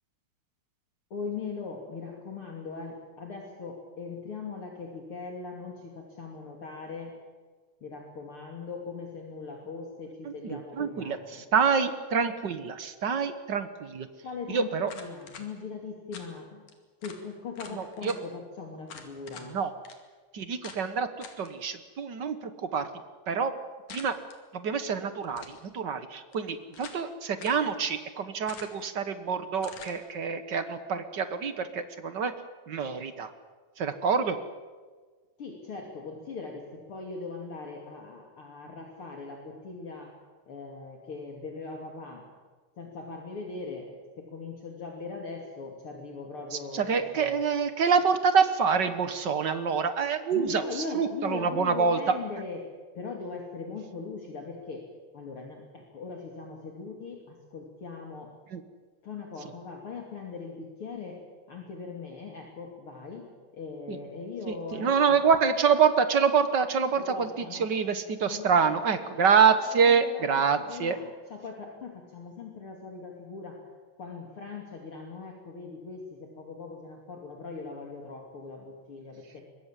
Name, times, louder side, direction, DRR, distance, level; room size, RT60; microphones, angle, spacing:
voice 1, 1.1-7.1 7.8-11.5 14.2-16.7 17.0-19.5 35.4-40.1 40.5-42.2 42.7-46.9 47.1-47.3 50.3-52.7 52.9-54.8 55.1-58.3 59.0-61.2 61.5-63.2 63.5-65.2 66.9-67.7 68.1-73.6 74.0-79.4, left 4 dB, 45° left, 1 dB, 3.4 m, -40 dB
voice 2, 10.8-11.2 11.5-14.1 14.5-14.9 17.8-18.1 19.5-19.7 20.3-21.1 21.4-22.4 22.6-22.9 23.3-23.5 23.9-24.2 24.5-32.3 32.7-33.3 33.8-34.4 46.7-52.0 58.5-58.6 63.9-64.0 64.5-67.3 67.6-71.0, right 6 dB, 50° right, 11 dB, 1.4 m, -26 dB
sound 1, 14.9-15.5 16.1-16.3 16.7-16.8 17.0-17.2 17.6-18.2 18.9-19.5 19.8-20.0 20.6-20.8 21.2-21.5 23.9-24.4 25.2-25.6 26.3-27.1 27.4-27.6 28.5-28.9 29.6-30.0, left 6 dB, 80° left, 3.8 m, -45 dB
25.0 x 22.0 x 7.6 m, 1.4 s
omnidirectional pair, 3.5 m